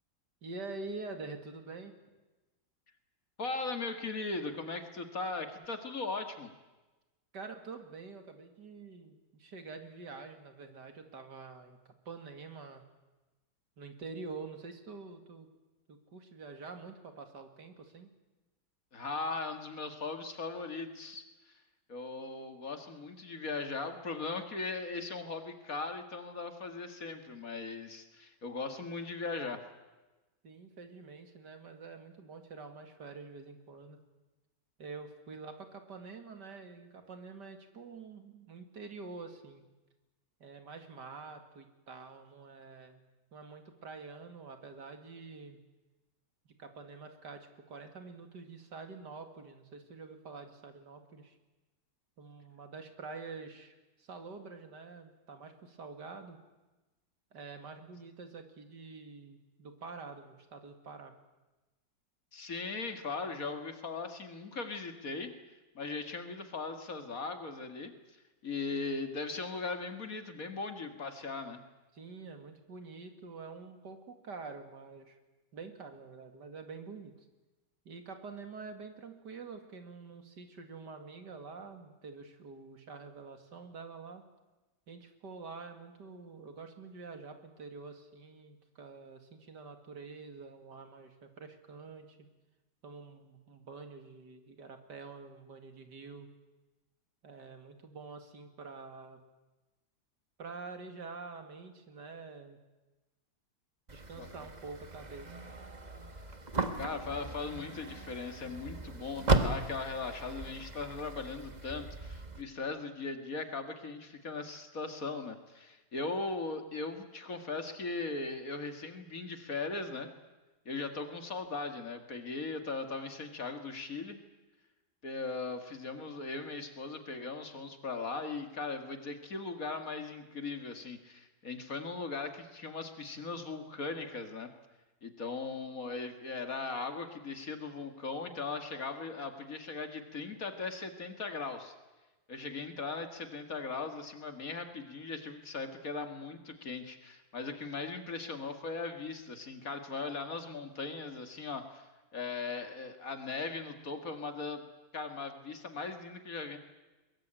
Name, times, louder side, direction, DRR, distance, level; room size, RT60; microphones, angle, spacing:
voice 1, 0.4-2.0 7.3-12.8 13.8-15.5 15.9-18.1 30.4-34.0 34.8-39.6 40.4-43.0 43.3-45.6 46.4-51.4 52.2-56.4 57.3-61.1 71.9-75.2 75.5-77.3 77.8-84.2 84.9-92.3 92.8-96.3 97.2-99.2 100.4-102.6 103.9-105.4, right 4 dB, 75° right, 7 dB, 2.9 m, -47 dB
voice 2, 3.4-6.5 18.9-21.2 21.9-29.6 62.3-65.3 65.7-67.9 68.4-71.6 104.2-104.5 106.8-120.1 120.7-124.2 125.0-134.5 135.0-141.7 142.3-154.6 154.9-156.6, left 4 dB, 55° left, 7 dB, 2.5 m, -39 dB
sound 1, 103.9-112.4, right 3 dB, 25° right, 1.5 m, -36 dB
22.0 x 22.0 x 9.0 m, 1.1 s
omnidirectional pair, 1.8 m